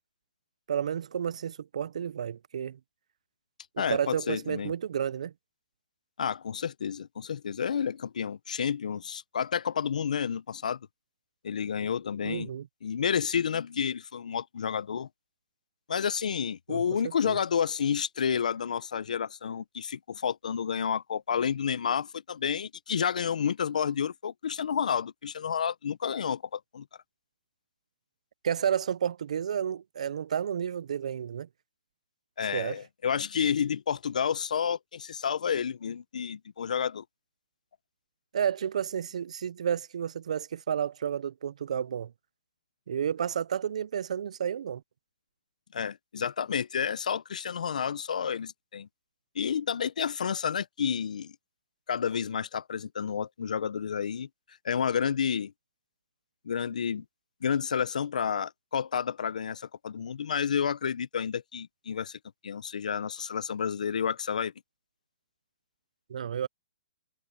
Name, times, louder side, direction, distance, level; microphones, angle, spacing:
voice 1, 0.7-2.8 3.8-5.3 12.2-12.7 16.7-16.8 17.2-17.4 28.4-31.5 32.5-32.8 38.3-42.1 42.9-44.8 66.1-66.5, right 8 dB, 55° right, 0.4 m, -31 dB
voice 2, 3.8-4.7 6.2-10.8 11.4-12.5 12.8-15.1 15.9-26.9 32.4-37.0 45.7-48.9 49.4-51.4 51.9-54.3 54.6-55.5 56.4-57.0 57.4-64.5, left 7 dB, 65° left, 0.6 m, -30 dB
hypercardioid pair, 170°, 4 cm